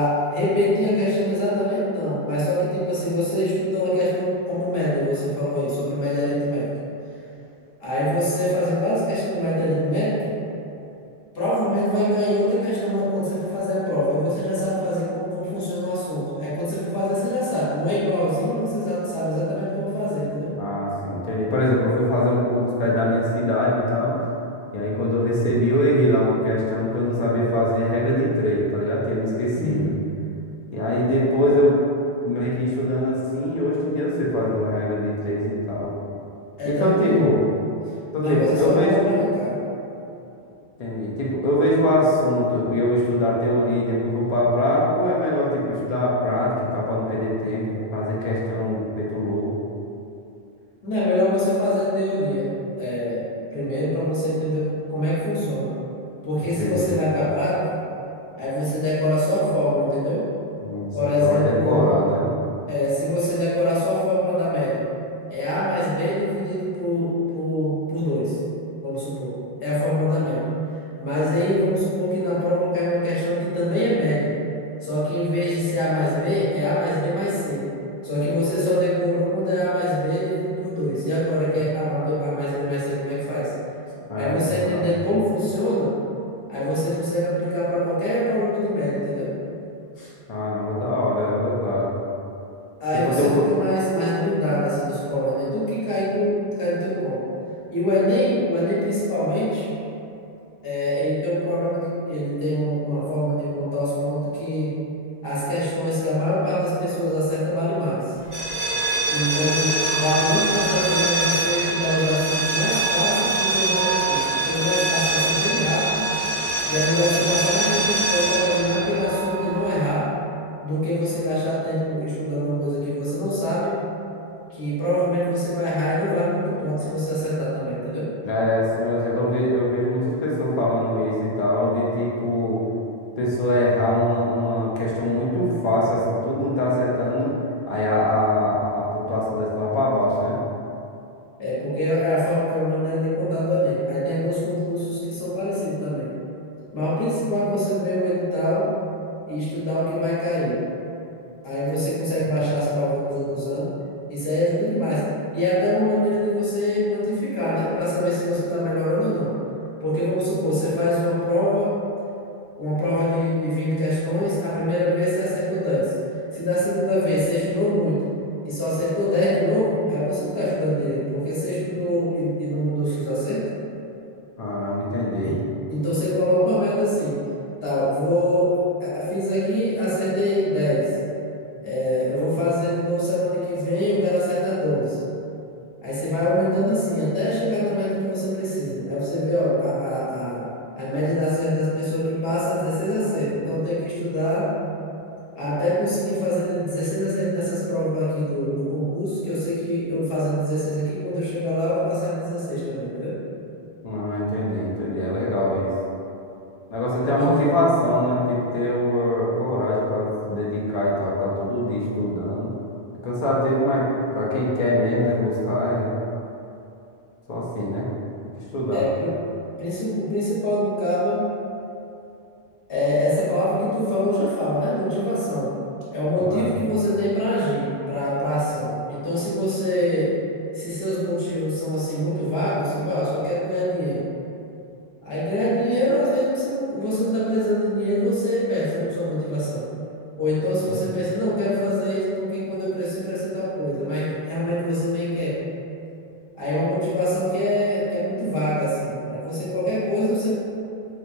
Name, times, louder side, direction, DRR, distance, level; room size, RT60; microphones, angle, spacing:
voice 1, 0.0-6.7 7.8-10.3 11.3-20.6 29.5-30.1 36.6-37.3 38.1-39.6 50.8-55.7 56.2-57.8 58.4-60.3 60.9-62.0 62.7-64.9 65.3-68.4 68.8-70.5 71.0-74.4 74.8-77.7 78.0-83.5 84.2-86.0 86.5-89.4 90.0-90.1 92.8-97.3 97.7-99.7 100.6-104.9 105.2-108.1 109.1-116.1 116.7-120.2 120.6-123.8 124.5-128.1 141.4-146.1 146.7-148.8 149.3-150.7 151.4-153.7 154.1-159.4 159.8-161.8 162.6-166.0 166.3-168.0 168.4-173.5 175.2-175.4 175.7-177.2 177.6-180.9 181.6-185.0 185.8-190.5 190.8-194.6 195.3-203.2 207.0-207.5 218.7-219.3 219.6-221.3 222.7-225.6 225.9-230.2 230.5-234.1 235.0-239.7 240.2-245.5 246.4-250.3, left 1 dB, 65° left, -8 dB, 1.2 m, -24 dB
voice 2, 20.6-24.2 24.7-29.9 30.7-31.8 32.2-35.9 36.6-37.4 38.1-39.0 40.8-49.5 56.6-56.9 60.6-60.9 61.2-62.3 84.1-84.9 90.3-92.0 93.0-93.5 128.2-132.6 133.2-137.3 137.7-140.4 174.4-175.4 203.8-205.7 206.7-212.5 213.0-213.9 214.1-215.9 217.3-217.9 218.5-218.9 226.2-226.5 240.7-240.8, left 1 dB, 50° left, -5 dB, 0.5 m, -22 dB
sound 1, 108.2-119.9, right 2 dB, 30° right, 0.5 m, -24 dB
3.4 x 2.9 x 2.5 m, 2.7 s
omnidirectional pair, 1.1 m